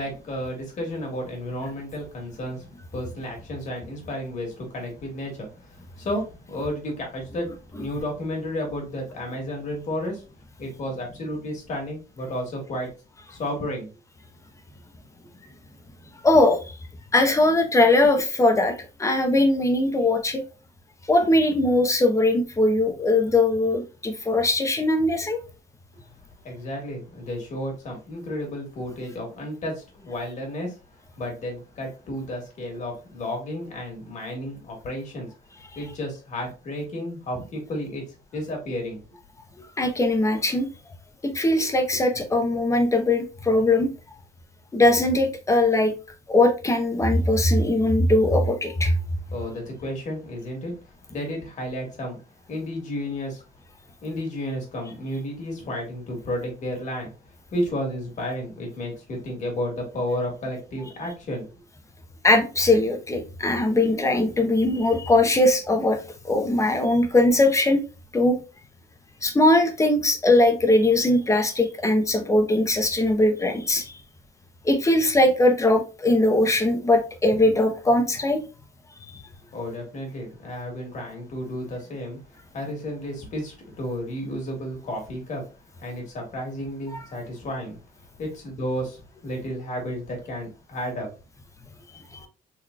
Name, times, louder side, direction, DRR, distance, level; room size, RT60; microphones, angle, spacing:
voice 1, 0.0-2.7 2.9-7.5 7.8-10.2 10.6-12.9 13.3-13.9 26.4-30.8 31.2-35.3 35.7-38.0 38.3-39.0 49.3-52.2 52.5-53.4 54.0-57.1 57.5-61.5 79.5-82.2 82.5-85.4 85.8-87.8 88.2-91.1, left 1 dB, 45° left, 0 dB, 1.9 m, -32 dB
voice 2, 16.2-16.6 17.1-18.7 19.0-20.4 21.1-25.4 39.8-40.7 41.2-43.9 44.7-45.9 46.3-48.9 62.2-66.0 66.2-67.8 68.1-68.4 69.2-73.9 74.6-78.4, left 2 dB, 20° left, 5 dB, 0.7 m, -20 dB
3.9 x 3.0 x 2.3 m, 0.32 s
cardioid pair, 110°, 17 cm